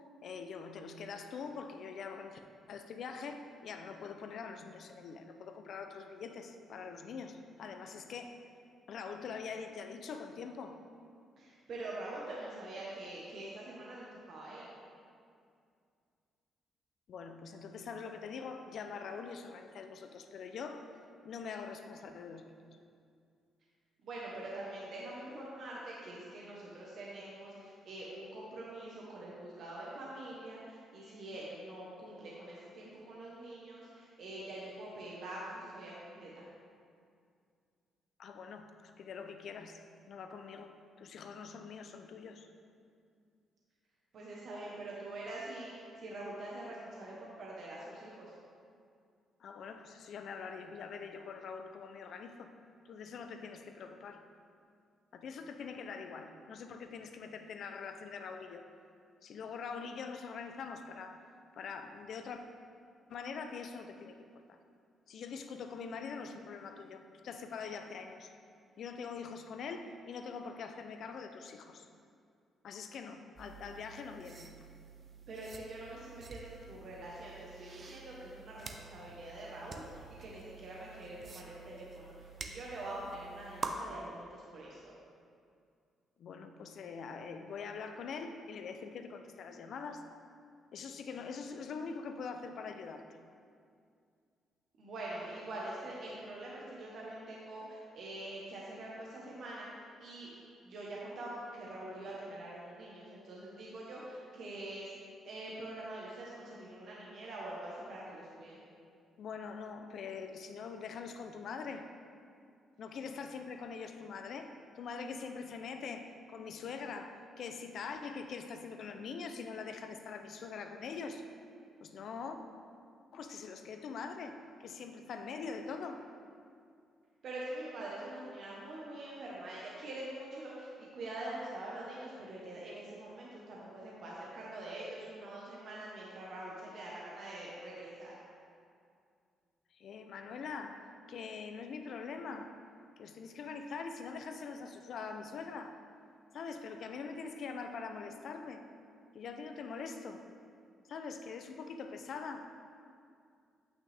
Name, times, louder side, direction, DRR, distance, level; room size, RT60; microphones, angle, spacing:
voice 1, 0.2-8.4 8.9-10.8 17.1-20.9 21.2-22.5 38.2-39.8 40.1-42.5 49.4-52.5 52.8-54.2 55.1-58.6 59.2-61.2 61.5-62.4 63.1-64.2 64.5-64.6 65.1-68.3 68.8-71.9 72.6-74.5 86.2-90.0 90.7-93.1 109.2-111.9 112.8-121.3 121.8-122.4 123.1-126.1 139.7-142.5 143.0-145.8 146.3-148.6 149.1-150.2 150.9-152.6, left 5 dB, 65° left, 7 dB, 0.6 m, -44 dB
voice 2, 11.4-14.7 24.0-36.5 44.1-48.3 75.3-84.9 94.8-100.3 100.6-104.9 105.2-108.6 127.2-138.2, right 1 dB, 65° right, -5 dB, 1.2 m, -45 dB
sound 1, 73.4-83.7, right 5 dB, 45° right, 0.6 m, -48 dB
8.4 x 5.8 x 3.5 m, 2.3 s
cardioid pair, 90°, 0 cm